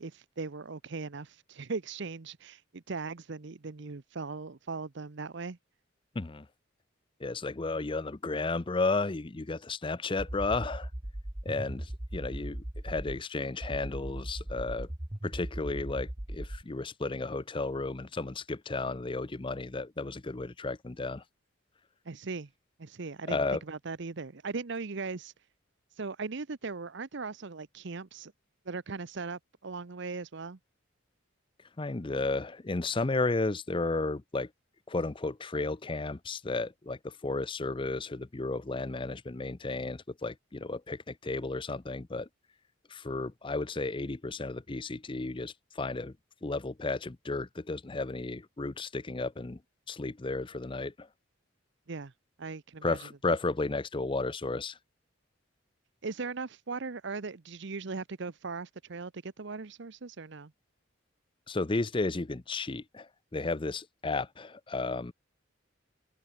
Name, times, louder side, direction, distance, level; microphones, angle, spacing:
voice 1, 0.0-5.6 22.0-22.5 22.8-25.3 25.9-28.3 28.7-30.6 51.9-52.1 52.4-53.1 56.0-60.5, right 4 dB, 60° right, 0.8 m, -39 dB
voice 2, 6.1-6.5 7.2-10.9 11.4-14.9 15.2-21.2 23.3-23.6 31.8-34.5 34.9-42.3 42.9-46.1 46.4-49.6 49.9-51.1 52.8-54.8 61.5-65.1, left 3 dB, 25° left, 0.6 m, -33 dB
sound 1, 10.2-13.2 13.6-16.6, right 1 dB, 25° right, 1.3 m, -38 dB
head